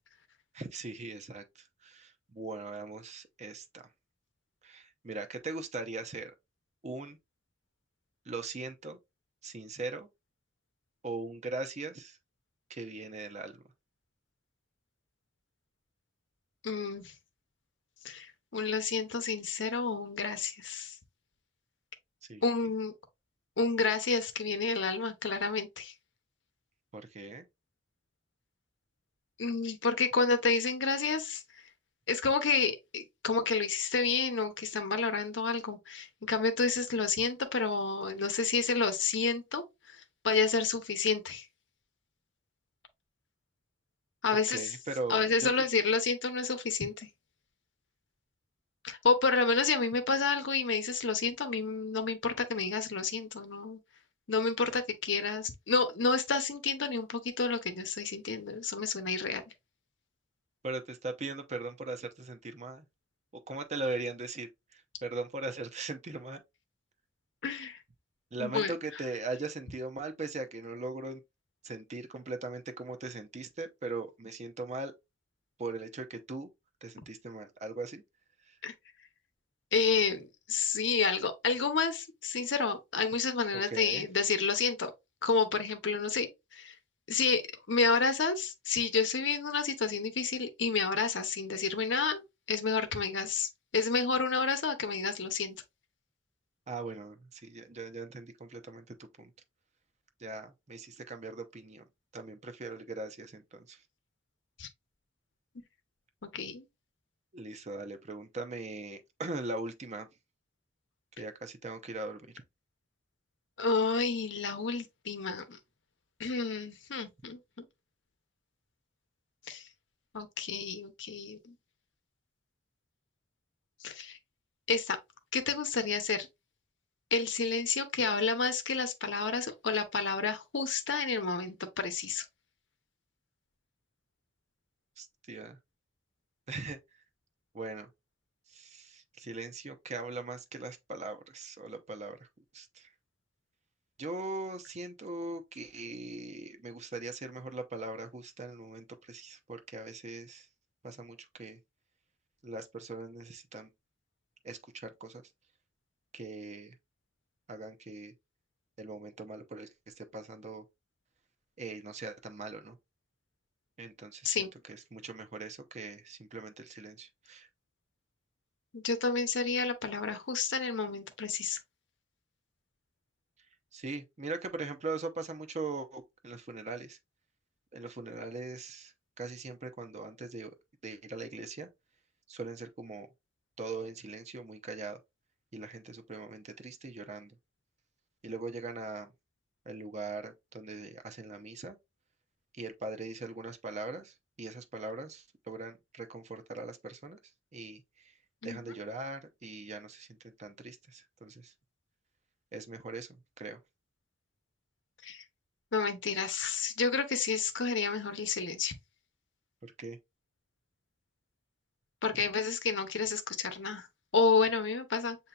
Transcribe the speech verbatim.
Sí, exacto. Bueno, veamos esta. Mira, ¿qué te gustaría hacer? ¿Un lo siento sincero o un gracias que viene del alma? Mm, un lo siento sincero o un gracias. Sí. Un, un gracias que viene del alma, claramente. ¿Por qué? Mm, Porque cuando te dicen gracias, es como que, como que lo hiciste bien o que están valorando algo. En cambio, tú dices lo siento, pero no sé si ese lo siento vaya a ser suficiente. A Ok, veces, a pero veces yo, solo pi- decir lo siento no es suficiente. O por lo menos si a mí me pasa algo y me dices lo siento, a mí no me importa que me digas lo siento, no, no me importa que quieras. No, no estás sintiendo ni un poquito de lo que yo estoy sintiendo. Eso me suena irreal. pero te está pidiendo perdón por hacerte sentir mal. ¿O cómo te lo deberían decir? Perdón por hacerte sentir mal. Lamento Bueno, que te hayas sentido mal, pese a que no logro en- sentir completamente cómo te sentiste, pero me siento mal por el hecho de que tú te sentiste mal. ¿Algo así? eh, sí, algo, algo más sincero. Hay muchas Ok, maneras de decir lo siento. Como por ejemplo, no sé, si me abrazas, si yo estoy viviendo una situación difícil y me abrazas sin decirme nada, es mejor que me digas, es mejor un abrazo a que me digas lo siento. ah, bueno, sí, ya, ya, ya entendí completamente tu punto. Ya me hiciste cambiar de opinión. También prefiero el gracias entonces. Ok. Listo, dale, pregúntame la última, que ya casi tengo que ir a dormir. Ay, la última. Ok, ok. Esta, ¿qué te gustaría hacer? ¿El silencio que habla más que las palabras o la palabra justa en el momento preciso? Hostia. Bueno, silencio que habla más que las palabras o la palabra justa. Yo siento que me gustaría hacer mejor la palabra justa en el momento preciso, porque a veces pasa mucho que las personas necesitan escuchar cosas que hagan que el momento malo por el que esté pasando eh, no sea tan malo, ¿no? Entonces Sí, siento que es mucho mejor eso que simplemente el silencio. yo también sería la palabra justa en el momento preciso. Sí, mira que por ejemplo eso pasa mucho en los funerales. En los funerales casi siempre cuando antes de, de ir a la iglesia suelen ser como todo en silencio, muy callado y la gente supremamente triste y llorando. Y luego llegan a el lugar donde hacen la misa y el padre dice algunas palabras y esas palabras logran reconfortar a las personas y dejan de Ujú. llorar y ya no se sienten tan tristes. Entonces, es mejor eso, creo. No mentiras. Yo creo que sí escogería mejor el silencio, Porque, porque hay veces que no quieres escuchar nada. O bueno, a mí me pasa.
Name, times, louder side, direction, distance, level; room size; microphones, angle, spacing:
voice 1, 0.5-3.8 4.6-6.3 6.8-7.2 8.3-9.0 9.4-10.1 11.0-12.2 12.7-13.6 22.3-22.7 26.9-27.4 44.5-45.6 60.6-62.8 63.5-66.4 68.3-71.2 71.6-74.9 75.6-76.5 76.8-78.0 78.5-78.6 83.5-84.1 96.7-99.3 100.2-101.8 102.1-103.8 107.3-110.1 111.2-112.3 135.0-135.6 136.5-136.8 137.5-137.9 138.5-142.3 142.5-142.9 144.0-150.5 150.8-151.6 152.4-153.7 154.4-155.2 156.1-156.8 157.5-158.1 158.8-160.6 161.6-162.8 163.8-167.5 173.7-177.0 177.7-180.5 180.8-181.7 182.3-183.1 183.6-185.0 185.5-187.3 188.2-189.1 189.7-191.7 192.5-197.2 197.5-198.1 198.4-201.5 202.5-203.1 203.4-203.6 209.6-210.0, right 3 dB, 40° right, 0.6 m, -40 dB
voice 2, 16.6-17.1 18.0-21.0 22.4-22.9 23.6-25.9 29.4-31.4 32.1-39.6 40.2-41.5 44.2-44.7 45.1-47.1 48.8-53.8 54.3-59.4 67.4-67.8 68.4-68.7 78.6-78.7 79.7-84.9 85.2-86.7 87.1-87.4 87.7-92.2 92.5-95.6 104.6-104.7 106.2-106.6 113.6-115.6 116.2-117.7 119.5-119.6 120.1-121.5 123.8-124.2 124.7-125.0 125.3-126.3 127.1-132.2 164.2-164.5 168.7-171.6 198.4-198.8 205.0-205.2 205.7-208.7 212.0-213.9 214.1-215.2, left 4 dB, 80° left, 0.8 m, -30 dB
7.6 x 2.8 x 2.3 m
head